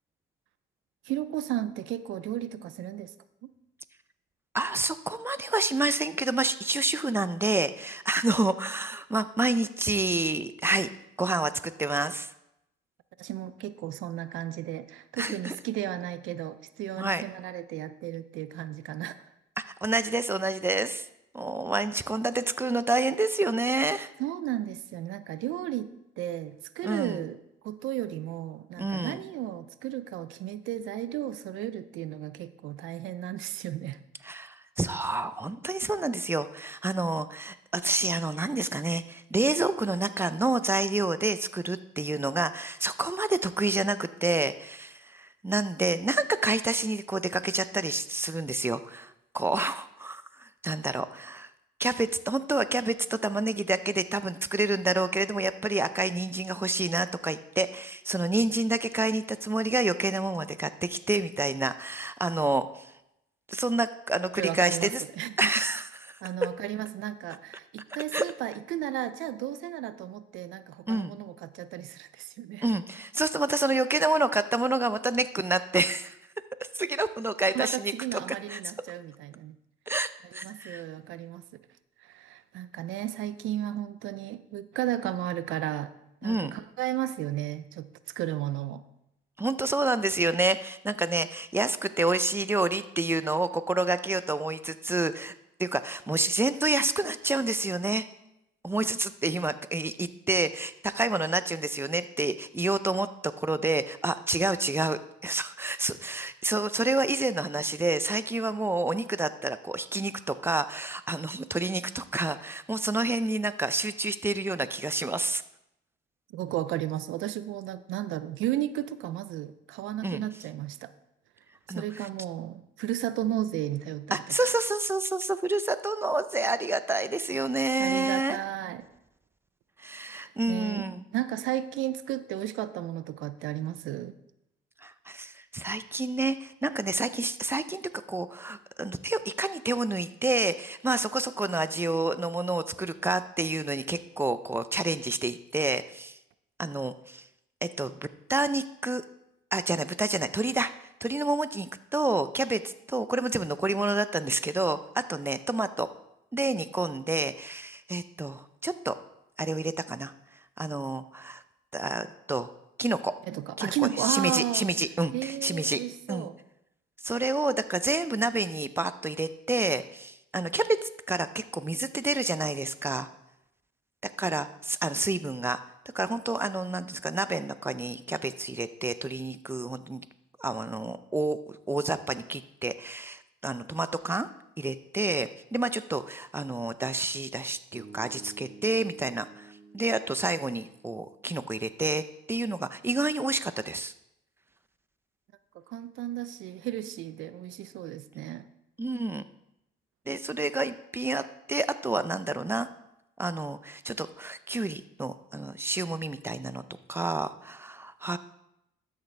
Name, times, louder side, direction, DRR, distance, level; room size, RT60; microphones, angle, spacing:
voice 1, 1.0-3.1 3.4-3.5 13.2-19.3 24.2-27.4 27.6-34.0 64.4-64.9 65.2-65.5 66.2-72.7 77.5-79.6 80.4-81.6 82.0-85.9 86.2-88.8 96.8-96.9 116.3-120.9 121.7-124.5 127.8-128.9 129.9-134.2 163.3-164.7 165.1-166.3 195.7-198.5, right 13 dB, 85° right, 14 dB, 0.4 m, -34 dB
voice 2, 4.5-10.9 11.2-12.3 15.2-15.6 17.0-17.2 19.8-21.1 21.3-24.1 26.8-27.2 28.8-29.2 34.2-51.5 51.8-62.9 63.5-65.0 65.4-66.2 68.1-68.2 70.9-71.1 72.6-76.2 76.7-78.2 78.5-78.6 79.9-80.8 86.2-86.5 89.4-95.3 95.6-98.0 98.6-115.4 120.0-120.2 121.7-122.1 124.1-128.4 129.8-131.0 134.8-137.8 138.1-146.2 146.6-147.3 147.6-149.0 149.5-150.7 151.0-155.9 156.3-159.0 159.4-160.1 160.6-161.4 161.7-162.5 162.8-163.1 163.6-163.7 164.0-165.8 166.1-166.3 167.0-173.1 174.2-175.6 175.9-180.1 180.4-181.4 181.7-184.3 184.6-193.9 198.8-199.2 200.1-202.7 203.2-208.2, right 2 dB, 10° right, 13 dB, 0.4 m, -29 dB
sound 1, 187.7-191.9, right 5 dB, 60° right, 2.4 m, -51 dB
12.5 x 6.5 x 3.3 m, 0.85 s
cardioid pair, 90°, 20 cm